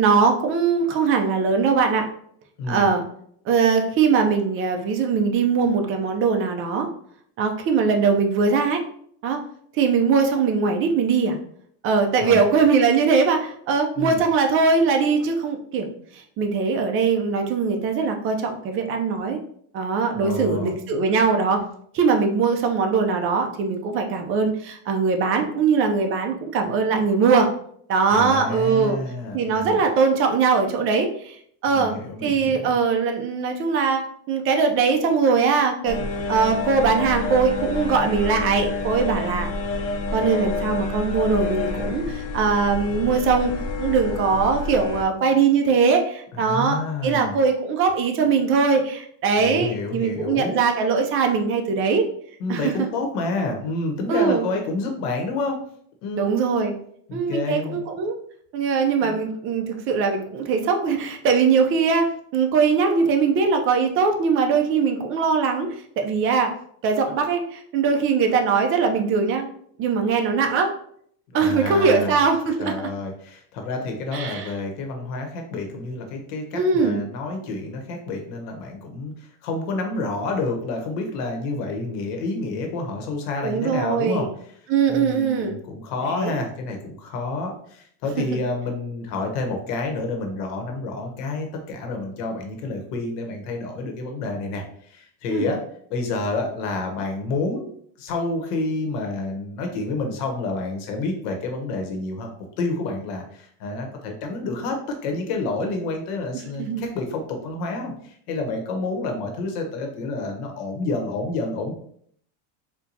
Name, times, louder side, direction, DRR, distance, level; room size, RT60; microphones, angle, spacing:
voice 1, 0.0-2.1 2.7-3.0 3.5-6.9 7.4-8.8 9.2-9.4 9.7-11.4 11.8-19.4 19.7-21.6 21.9-27.5 27.9-29.0 29.3-31.4 31.6-32.0 32.2-36.0 36.3-39.5 40.1-43.5 43.8-46.8 47.0-52.1 52.5-52.7 54.1-54.4 56.1-56.8 57.1-58.2 58.5-65.7 66.0-66.5 66.8-69.5 69.8-70.7 71.3-72.7 74.1-74.5 76.5-77.0 83.4-84.3 84.7-85.6 86.0-86.4 88.2-88.4 95.3-95.5 106.6-106.8, right 5 dB, 30° right, 4 dB, 0.4 m, -21 dB
voice 2, 2.6-2.9 12.2-12.4 14.0-14.2 20.1-20.8 28.1-29.8 31.6-32.8 46.3-47.3 49.4-50.5 52.4-55.6 56.0-56.4 57.1-57.8 59.0-59.2 71.3-72.2 72.6-84.3 84.9-95.6 95.9-97.6 98.0-102.3 102.6-111.7, left 3 dB, 85° left, 3 dB, 1.0 m, -29 dB
sound 1, 35.9-45.0, left 3 dB, 45° left, 0.6 m, -28 dB
4.3 x 2.2 x 2.6 m, 0.64 s
supercardioid pair, 135°, 46 cm